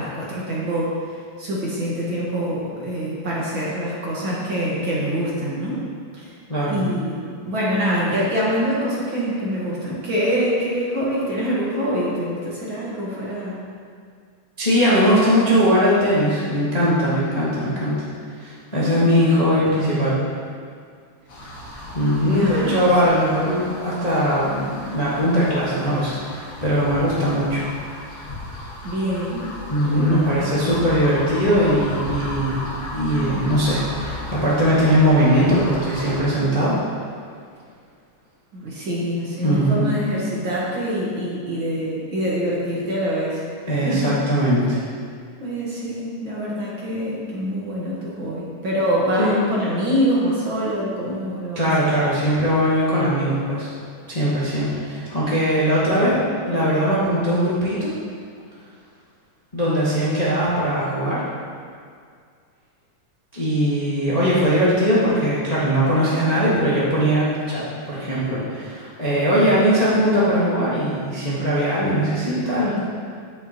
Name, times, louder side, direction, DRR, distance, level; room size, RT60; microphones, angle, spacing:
voice 1, 0.0-5.8 6.1-6.3 6.7-13.6 18.7-19.1 22.2-22.8 28.8-29.5 29.8-30.7 38.5-43.4 43.7-44.2 45.4-51.9, equal, 50° right, -6 dB, 1.7 m, -25 dB
voice 2, 6.5-6.8 14.6-18.0 18.4-20.2 21.9-27.6 29.7-32.6 32.9-36.8 39.4-39.9 43.7-44.8 49.2-49.4 51.5-53.7 54.1-56.2 56.4-57.9 59.5-61.2 63.3-72.8, equal, 65° left, -9 dB, 0.4 m, -20 dB
sound 1, 21.3-36.2, left 1 dB, 50° left, 2.2 m, -35 dB
9.3 x 8.9 x 3.0 m, 2.1 s
omnidirectional pair, 3.7 m